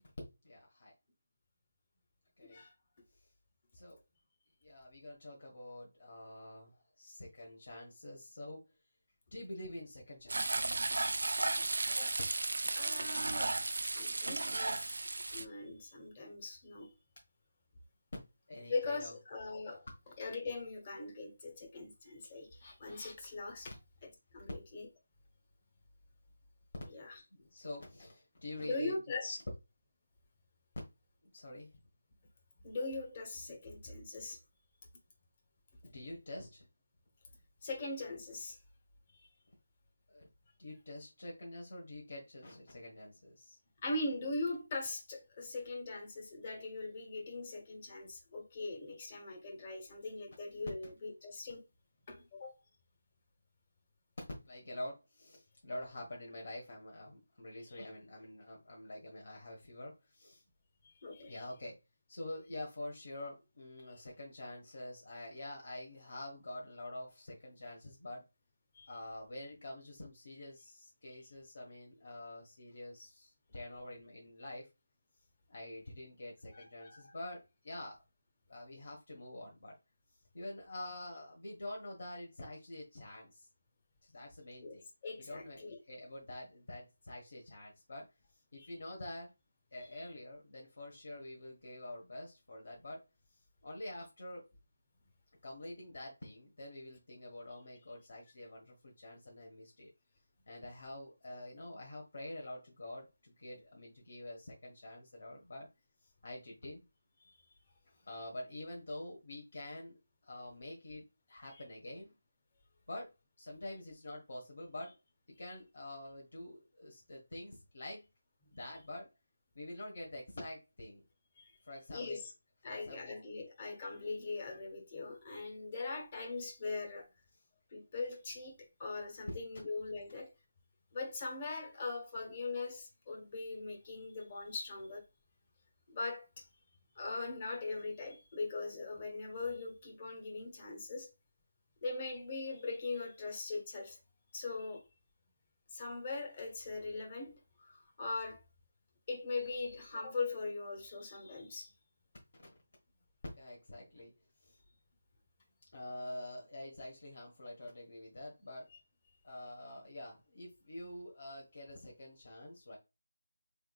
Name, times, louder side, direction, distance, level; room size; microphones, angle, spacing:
voice 1, 0.4-0.9 2.4-2.6 3.7-4.0 4.6-8.6 9.3-10.9 18.5-19.1 27.3-29.0 31.2-31.7 35.8-36.7 40.1-40.3 40.6-43.6 50.8-50.9 54.4-60.4 61.3-61.8 62.1-68.3 68.9-74.7 75.5-78.0 78.5-79.7 80.3-83.5 84.0-84.8 85.3-88.1 88.3-89.3 89.7-93.0 93.6-94.4 95.4-99.9 100.5-105.7 106.0-106.8 107.9-110.0 110.2-112.1 112.9-113.1 113.4-115.0 115.4-118.0 118.5-119.1 119.5-121.0 121.6-122.2 122.6-123.1 152.4-152.6 153.4-154.1 154.4-154.6 155.7-158.7 159.2-162.8, left 1 dB, 60° left, 1.2 m, -47 dB
voice 2, 2.4-2.7 11.5-12.1 12.7-13.6 13.8-15.0 15.3-16.9 18.7-19.9 20.2-23.7 24.3-24.9 26.9-27.2 28.6-29.4 32.6-34.4 37.6-38.6 43.8-51.6 52.1-52.5 57.7-57.8 60.8-61.4 68.7-68.9 76.5-77.1 84.6-84.8 85.0-85.8 88.6-88.7 107.4-107.5 111.6-111.7 121.4-121.5 121.9-122.3 122.6-127.1 127.7-130.3 130.9-135.0 135.9-136.5 137.0-141.1 141.8-144.0 144.3-144.8 145.7-147.3 147.6-148.4 149.1-151.7, left 3 dB, 30° left, 1.1 m, -41 dB
Frying (food), 10.3-15.5, right 2 dB, 75° right, 0.4 m, -34 dB
3.6 x 3.5 x 2.3 m
figure-of-eight pair, 165°, 0 cm